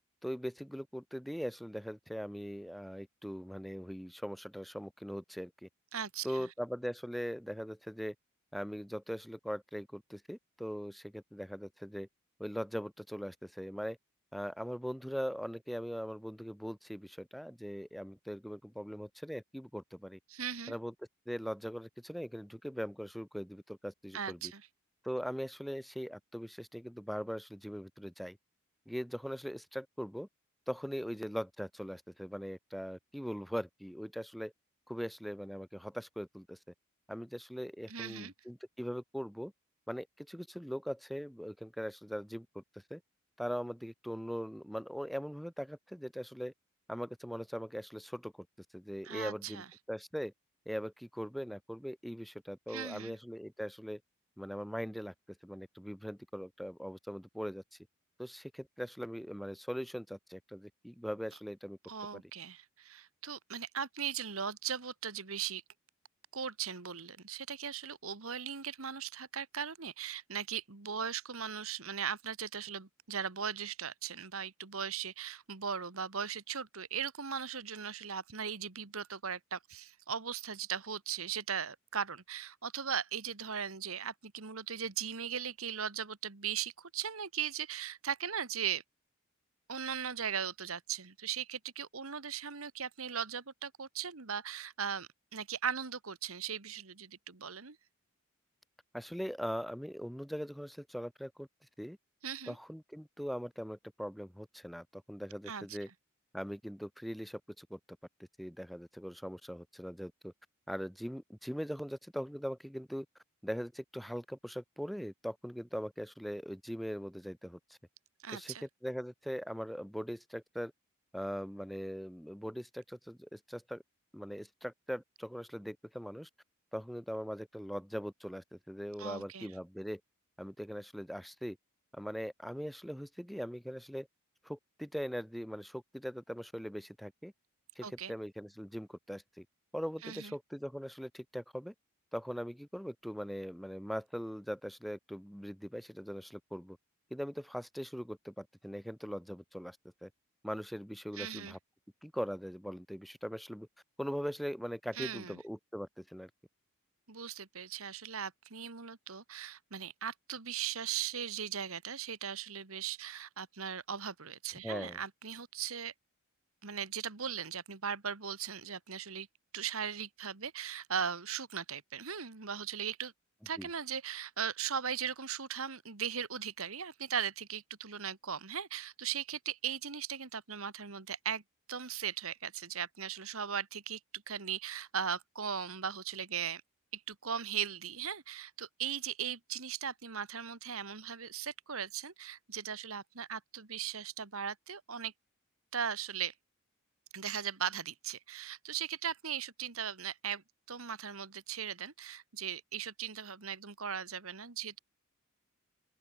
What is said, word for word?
তো ওই বেসিক গুলো করতে দিয়ে আসলে দেখা যাচ্ছে আমি আ একটু মানে ওই সমস্যাটার সম্মুখীন হচ্ছি আরকি। তো আচ্ছা। তা বাদে আসলে দেখা যাচ্ছে যে আমি যতই আসলে করার ট্রাই করতেছি, তো সেক্ষেত্রে দেখা যাচ্ছে যে ওই লজ্জাবোধটা চলে আসতেছে। মানে আ আমার বন্ধুরা অনেকে আমি আমার বন্ধুকে বলছি এই বিষয়টা যে, "আমি তো এরকম, এরকম প্রবলেম হচ্ছে রে, কি করতে পারি?" হুম, হুম। তারা বলতেছে যে, "লজ্জা করার কিছু নাই। এখানে ঢুকে ব্যায়াম করা শুরু করে দিবি। তোর কাজ তুই করবি।" আচ্ছা। তো আমি আসলে সেই আত্মবিশ্বাস নিয়ে কিন্তু বারবার আসলে জিমের ভিতরে যাই। গিয়ে যখন আসলে স্টার্ট করব, তখনই ওই যে লজ্জা চলে আসতেছে। মানে একটা কি বলবো আরকি? ওইটা আসলে খুবই আসলে মানে আমাকে হতাশ করে তুলতেছে। আমি যে আসলে এখন হুম, হুম। জিমটা কিভাবে করব? মানে কিছু, কিছু লোক আছে ওইখানকার আসলে যারা জিম করতেছে, তারাও আমার দিকে একটু অন্য মানে ও এমনভাবে তাকাচ্ছে যেটা আসলে আমার কাছে মনে হচ্ছে আমাকে আসলে ছোট করতেছে যে, "এ আবার জিম আচ্ছা। করতে আসছে, এ আবার কি করবে না করবে?" এই বিষয়টা। তো হুম, আমি হুম। আসলে এটা আসলে মানে আমার মাইন্ডে লাগতেছে। মানে একটু বিভ্রান্তিকর একটা অবস্থার মধ্যে পড়ে যাচ্ছি। তো সেক্ষেত্রে আসলে আমি মানে সলিউশন চাচ্ছি একটা যে কিভাবে আসলে এটা আমি করতে পারি? ওকে। তো মানে আপনি এই যে লজ্জাবোধটা যে বেশি করছেন বললেন, সেটা কি আসলে উভয় লিঙ্গের মানুষ থাকার কারণে? নাকি বয়স্ক মানুষ মানে আপনার চাইতে আসলে যারা বয়োজ্যেষ্ঠ আছেন বা একটু বয়সে বড় বা বয়সে ছোট এরকম মানুষের জন্য আসলে আপনার এই যে বিব্রতকর একটা অবস্থা যেটা হচ্ছে সেটা কারণ? অথবা এই যে ধরেন যে আপনি কি মূলত এই যে জিমে গেলে কি এই লজ্জাবোধটা বেশি করছেন? নাকি এই যে থাকে না যে অন্যান্য জায়গায়ও তো যাচ্ছেন। তো সেই ক্ষেত্রে কি অন্যদের সামনেও কি আপনি এই লজ্জাবোধটা করছেন? বা আ নাকি আনন্দ করছেন? সেই বিষয়টা যদি একটু বলেন। আসলে আ আমি অন্য জায়গায় যখন আসলে চলাফেরা করতেছি, হুম, হুম। তখন কিন্তু আমার তেমন একটা প্রবলেম হচ্ছে না। তখন দেখা যাচ্ছে যে, আচ্ছা। আমি কিন্তু ফ্রিলি সবকিছু করতে পারতেছি। দেখা যাচ্ছে কোন সমস্যা হচ্ছে না যেহেতু। আর জিম জিমে যখন যাচ্ছি তখন কিন্তু আমাকে কিন্তু দেখা যাচ্ছে একটু হালকা পোশাক পরে তখন কিন্তু আমাকে আসলে ওই জিমের মধ্যে যাইতে হচ্ছে। তো আচ্ছা। সেক্ষেত্রে দেখা যাচ্ছে আমার বডি স্ট্রাকচার আ মানে বডি স্ট্রাকচার স্ট্রাকচার মানে স্ট্রাকচার যখন আসলে দেখতেছে মানুষ তখন কিন্তু আমার মাঝে একটা লজ্জাবোধ চলে আসতেছে যে, ওরা আবার ওকে। কি ভাববে রে? আমি তো এখানে আসলে আসছি। আ মানে আমি আসলে হইছে কি, আমি এখানে আসলে শক্তিটা এনার্জি মানে শক্তিটা যাতে আমার শরীরে বেশি থাকে, ওকে। সেক্ষেত্রে আমি এখানে আসলে জিম করতে আসছি। হুম, পরবর্তীতে হুম। শক্তি যখন আসলে ঠিকঠাক হবে, তখন আমি কি করব? একটু মানে, মানে মাসল যাতে আসলে একটু বৃদ্ধি পায় সেটার জন্য আসলে করব। কিন্তু আমি তো ফার্স্ট এ শুরু করতে পারতেছি না। এখানে তো লজ্জাবোধ চলে আসতেছে। মানুষের বিষয়গুলো হুম, আসলে হুম। ভাবতেছি। কি করা যায় বলেন তো এই বিষয়টা? আমি আসলে কোনভাবে আসলে মানে কাটিয়ে হুম। তুলতে উঠতে পারতেছি না আরকি। বুঝতে পেরেছি। আসলে আপনি মূলত মানে আত্মবিশ্বাসের যে জায়গাটা সেটা আসলে বেশ আপনার অভাব রয়েছে। হ্যাঁ? হ্যাঁ, আপনি হচ্ছে মানে যেটা বললেন যে আপনি বারবার বলছেন যে আপনি আসলে একটু শারীরিকভাবে আ শুকনা টাইপের, হুম? বা হচ্ছে হলো গিয়ে একটু জি। থাকে না যে আ সবাই যেরকম সুঠাম দেহের অধিকারী, আপনি তাদের থেকে একটু তুলনায় কম, হ্যাঁ? তো সেই ক্ষেত্রে এই জিনিসটা কিন্তু আপনার মাথার মধ্যে একদম সেট হয়ে গেছে যে আপনি আসলে সবার থেকে একটুখানি আ কম বা হচ্ছে হলো গিয়ে একটু কম হেলদি, হ্যাঁ? তো এই যে এই জিনিসটা আপনি মাথার মধ্যে এমনভাবে সেট করেছেন যেটা আসলে আপনার আত্মবিশ্বাসটা বাড়াতে অনেকটা আসলে দেখা যায় বাধা দিচ্ছে। তো সেক্ষেত্রে আপনি এইসব চিন্তাভাবনা একদম মাথার মধ্যে ছেড়ে দেন যে, এইসব চিন্তাভাবনা একদম করা যাবে না। যেহেতু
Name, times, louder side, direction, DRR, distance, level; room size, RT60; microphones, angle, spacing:
voice 1, 0.2-5.7 6.2-8.1 8.5-12.1 12.4-14.0 14.3-20.2 20.7-20.9 21.2-24.5 25.0-28.4 28.9-30.3 30.7-34.5 34.9-36.6 37.1-39.5 39.9-42.6 42.9-43.0 43.4-46.5 46.9-48.5 48.7-50.3 50.6-54.0 54.4-55.1 55.4-57.6 58.2-61.8 62.1-62.3 98.9-101.5 101.8-102.0 102.5-105.9 106.3-107.8 108.4-110.3 110.7-113.1 113.4-117.6 118.3-120.7 121.1-123.8 124.1-126.3 126.7-130.0 130.4-131.6 131.9-134.1 134.4-137.3 137.7-139.4 139.7-141.7 142.1-146.8 147.1-149.8 150.0-150.1 150.4-151.6 152.0-153.7 154.0-156.3 164.6-165.0 173.6-173.7, equal, ahead, 3.4 m, -41 dB
voice 2, 5.9-6.5 20.3-20.7 24.1-24.6 37.9-38.3 49.0-49.6 52.7-53.1 61.9-65.6 66.3-88.8 89.7-97.8 102.2-102.5 105.5-105.8 118.2-118.6 129.0-129.5 137.8-138.1 140.0-140.3 151.1-151.5 154.9-155.4 157.1-165.9 166.6-169.3 169.5-173.1 173.4-181.4 181.7-186.6 186.9-195.1 195.7-196.3 197.1-200.4 200.7-204.8, right 7 dB, 75° right, 1.6 m, -38 dB
open air
head